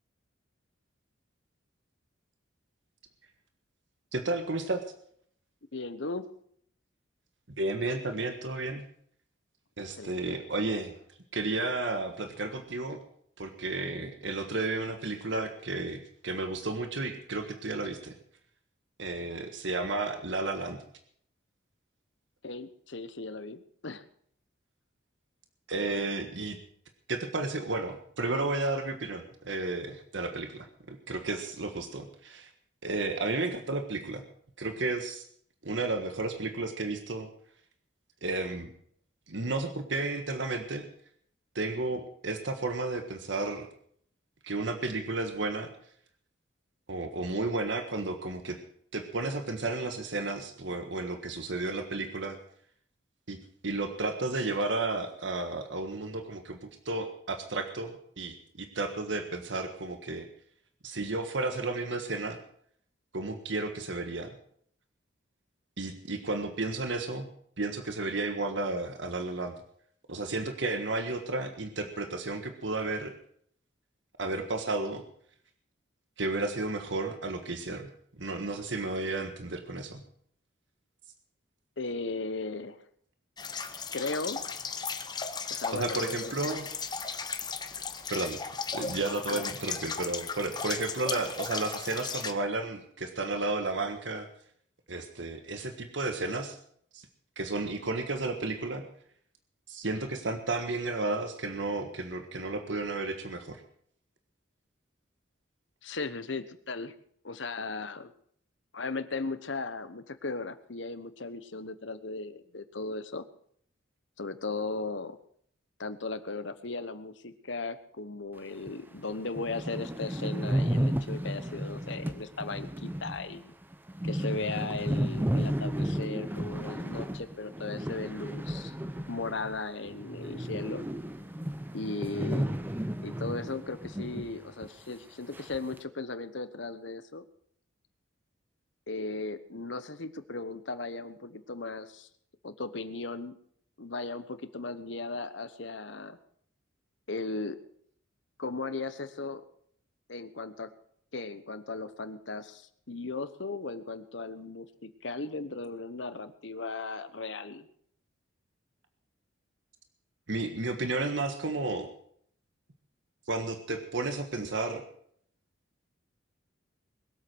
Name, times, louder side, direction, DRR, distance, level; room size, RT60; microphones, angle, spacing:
voice 1, 4.1-4.8 7.6-8.8 9.8-10.9 11.3-13.0 13.4-18.1 19.0-20.8 25.7-26.6 27.1-32.5 32.8-34.2 34.6-35.2 35.6-37.3 38.2-38.7 39.3-40.9 41.5-43.7 44.4-45.7 46.9-48.6 48.9-52.4 53.3-53.4 53.6-60.3 60.8-62.4 63.1-64.3 65.8-67.3 67.6-69.5 70.1-73.1 74.2-75.0 76.2-77.9 78.2-80.0 85.7-86.7 88.1-88.4 88.7-94.3 94.9-96.6 96.9-97.0 97.4-98.8 99.7-103.6 160.3-161.9 163.3-164.8, right 2 dB, 70° right, 6 dB, 1.6 m, -32 dB
voice 2, 5.7-6.2 9.9-10.4 22.4-24.0 81.8-82.8 83.9-84.4 85.6-86.3 89.3-89.5 105.8-106.9 107.2-108.1 108.7-113.3 114.2-115.2 115.8-123.5 124.0-128.7 129.1-130.9 131.7-132.5 133.0-137.2 138.9-142.1 142.4-143.4 143.8-146.2 147.1-147.6 148.4-149.4 150.1-150.7 151.1-157.7, left 3 dB, 75° left, 12 dB, 1.1 m, -37 dB
sound 1, 83.4-92.3, left 5 dB, 20° left, 1.0 m, -36 dB
sound 2, 118.7-118.8 119.1-119.2 119.4-129.6 129.8-134.3 134.6-134.7 135.3-135.8, right 1 dB, 10° right, 0.7 m, -33 dB
22.0 x 8.2 x 6.3 m, 0.63 s
head